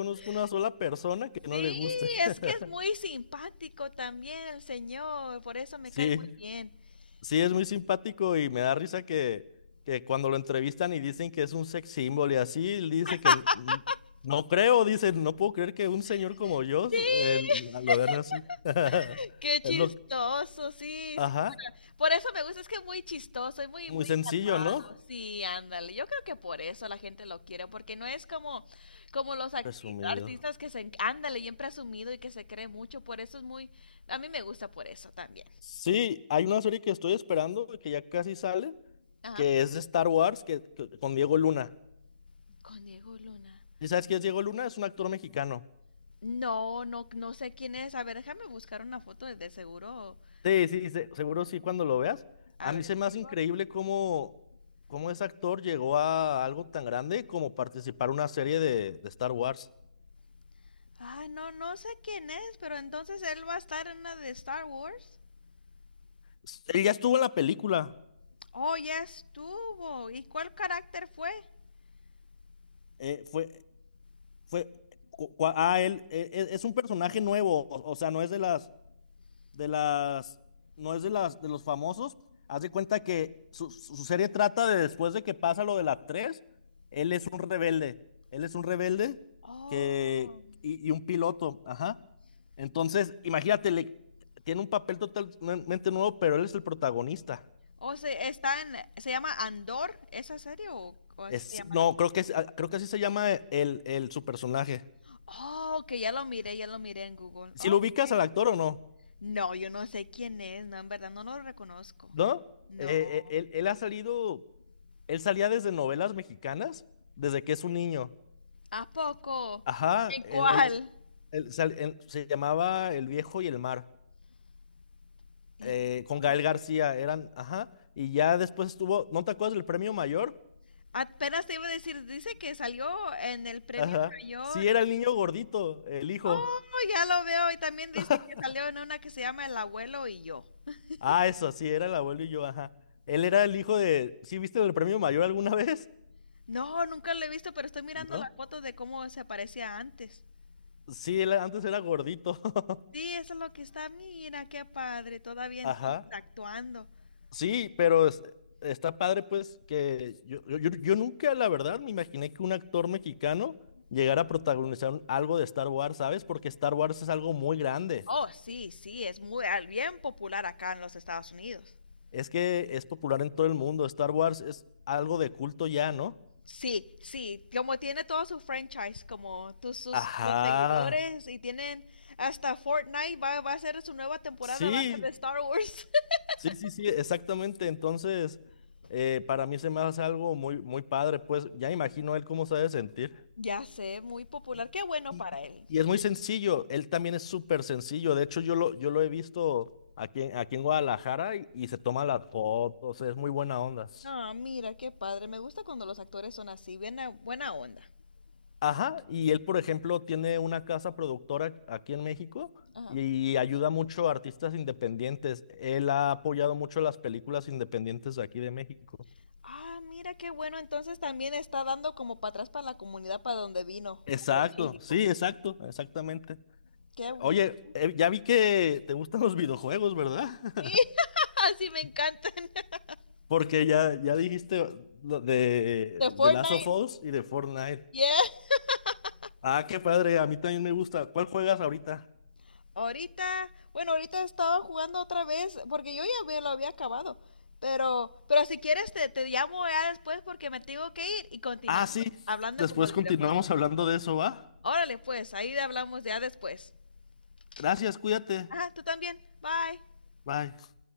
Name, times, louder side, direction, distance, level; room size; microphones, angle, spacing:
voice 1, 0.0-2.5 6.0-6.3 7.2-9.4 9.9-13.4 14.2-17.5 17.7-18.2 18.6-19.2 19.6-19.9 21.2-21.6 23.9-24.9 29.8-30.3 35.6-38.7 39.4-41.7 43.8-45.6 50.4-52.2 52.6-54.3 54.9-59.7 66.5-67.9 73.0-73.5 74.5-74.7 75.2-78.6 79.6-80.3 80.8-82.1 82.5-86.4 86.9-87.9 88.3-89.2 89.7-90.3 90.6-92.0 92.6-93.9 94.5-97.4 101.3-104.8 107.5-108.8 112.1-112.4 112.8-114.4 115.1-116.8 117.2-118.1 119.7-120.6 121.3-123.8 125.6-127.7 128.0-130.3 133.8-134.1 134.5-136.4 138.0-138.3 141.0-142.7 143.1-145.8 148.1-148.3 150.9-152.6 155.6-156.0 157.3-158.3 158.6-163.5 163.9-168.0 172.1-174.6 174.9-176.1 179.9-180.9 184.5-185.0 186.4-188.3 188.9-193.1 195.1-195.2 195.7-199.7 200.0-204.0 208.6-212.5 212.9-218.7 224.1-226.4 227.2-230.8 233.3-237.8 239.4-242.0 251.7-252.1 252.6-254.4 257.6-258.5 260.3-260.5, left 9 dB, 40° left, 0.7 m, -29 dB
voice 2, 1.5-6.1 6.4-6.7 13.0-14.0 16.1-16.6 16.9-18.4 18.9-21.2 21.6-21.7 22.0-24.1 24.4-35.4 39.2-39.5 42.6-43.6 46.2-50.1 52.6-52.9 53.2-53.3 61.0-65.0 68.5-71.4 89.5-90.4 97.8-101.7 105.3-107.8 109.2-112.2 112.7-113.2 118.7-119.6 120.1-120.9 125.6-125.7 126.1-126.3 130.9-134.6 136.2-138.1 138.4-141.0 146.5-150.2 152.9-155.7 156.1-156.9 168.1-171.7 176.5-186.4 193.4-195.7 204.0-207.9 212.7-213.0 219.4-224.0 224.3-224.7 227.0-227.4 230.6-233.0 236.0-236.7 237.9-239.1 242.8-243.5 243.7-247.1 247.6-251.8 252.3-253.3 254.6-256.7 257.6-257.7 258.5-259.8, left 4 dB, 80° left, 0.7 m, -33 dB
28.5 x 12.5 x 8.5 m
hypercardioid pair, 150°, 5 cm